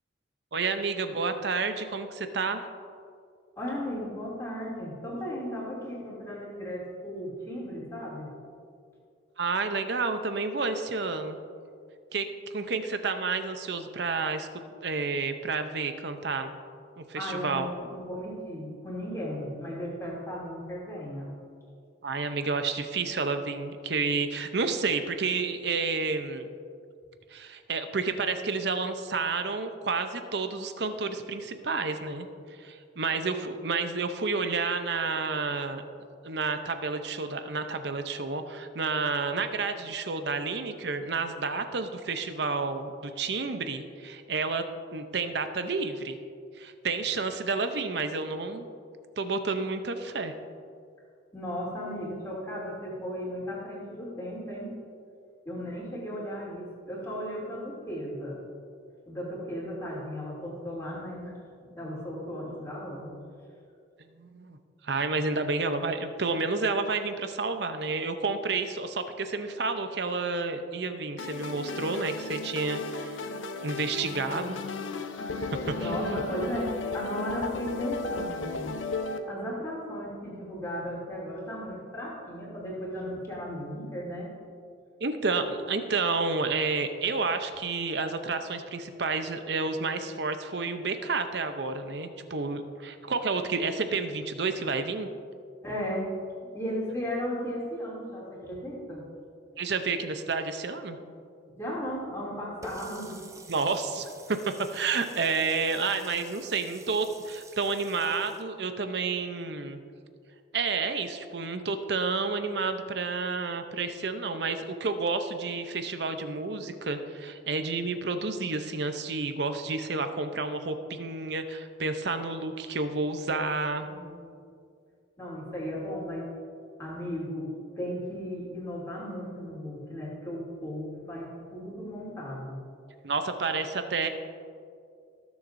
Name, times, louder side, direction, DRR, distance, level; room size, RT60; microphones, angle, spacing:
voice 1, 0.5-2.7 9.4-11.4 12.1-16.6 17.0-17.7 22.0-26.5 27.3-32.3 32.6-35.8 36.2-44.6 44.9-46.2 46.6-48.7 49.2-50.3 64.2-64.6 64.8-73.2 73.6-74.6 75.5-76.2 85.0-95.1 99.6-101.0 103.5-104.4 104.7-109.8 110.5-123.9 133.0-134.1, right 4 dB, 60° right, 8 dB, 0.7 m, -30 dB
voice 2, 3.6-8.3 17.1-21.3 51.3-54.7 55.4-58.4 59.1-61.4 61.7-63.2 75.8-78.8 79.3-84.3 85.4-85.5 95.6-96.1 96.5-99.0 101.5-103.3 123.8-124.4 125.2-126.3 126.8-132.6, equal, 15° left, -6 dB, 2.7 m, -36 dB
sound 1, 71.2-79.2, left 3 dB, 90° left, 0.7 m, -35 dB
Water tap faucet, 102.6-108.4, right 3 dB, 15° right, 0.5 m, -48 dB
19.0 x 7.1 x 2.6 m, 2.3 s
head